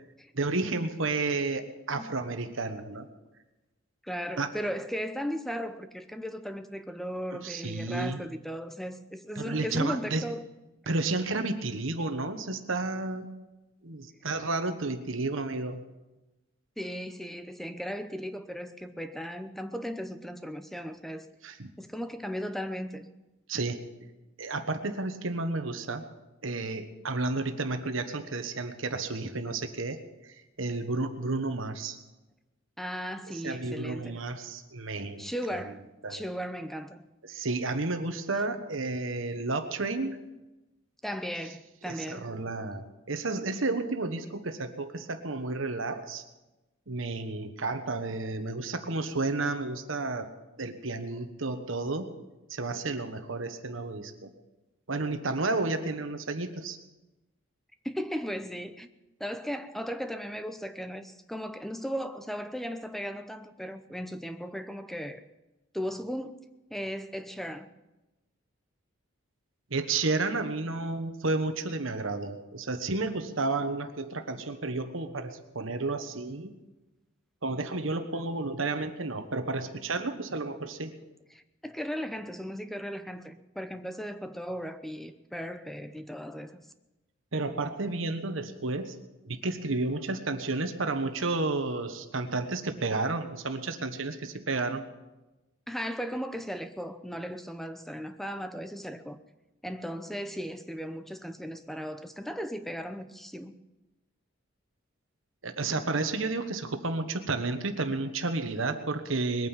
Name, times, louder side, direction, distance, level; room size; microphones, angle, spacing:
voice 1, 0.3-3.1 4.4-4.5 7.3-8.2 9.3-10.2 10.8-13.3 13.8-15.8 21.4-21.7 23.5-23.8 24.4-26.0 26.4-30.0 30.2-32.0 33.3-35.3 35.6-35.7 36.0-36.2 37.2-40.2 41.8-46.2 46.9-50.3 50.6-52.1 52.5-54.3 54.9-56.8 69.7-76.5 77.4-80.9 87.3-88.9 89.2-94.9 105.4-109.5, right 3 dB, 75° right, 1.4 m, -31 dB
voice 2, 4.0-10.4 16.8-21.3 21.8-23.1 32.8-34.2 35.2-37.1 41.0-42.3 57.8-58.9 59.2-65.2 65.7-67.7 81.3-86.6 95.7-99.2 99.6-103.5, equal, ahead, 0.7 m, -36 dB
21.0 x 9.4 x 7.3 m
head